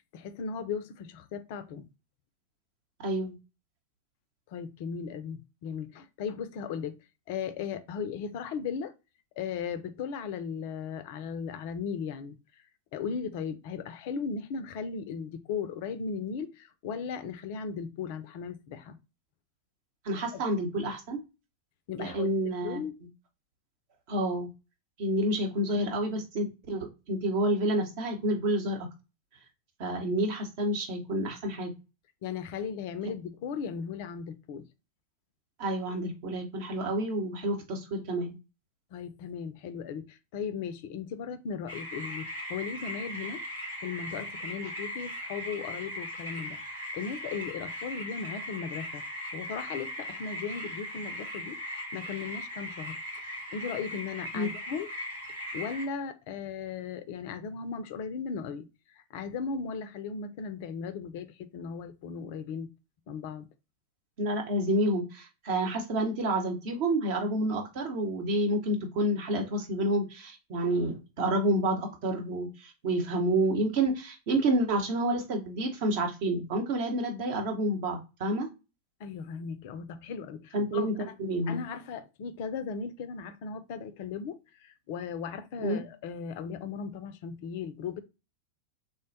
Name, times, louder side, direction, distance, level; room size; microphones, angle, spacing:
voice 1, 0.1-1.9 4.5-7.0 7.3-8.9 9.4-12.4 12.9-19.0 20.3-20.4 21.9-22.3 22.6-22.9 32.2-34.6 38.9-43.4 43.8-49.0 49.3-51.6 51.9-53.0 53.5-54.9 55.5-58.7 58.9-62.7 63.1-63.5 79.0-81.1 81.5-88.0, left 6 dB, 50° left, 0.3 m, -37 dB
voice 2, 3.0-3.3 20.0-21.2 22.0-22.8 24.1-24.5 25.0-28.9 29.8-31.7 35.6-38.4 54.3-54.5 64.2-78.5 80.5-81.6 85.6-85.8, right 1 dB, 45° right, 0.8 m, -29 dB
sound 1, 41.7-55.9, equal, 85° right, 1.2 m, -39 dB
3.3 x 2.1 x 2.6 m
figure-of-eight pair, 90°, 0 cm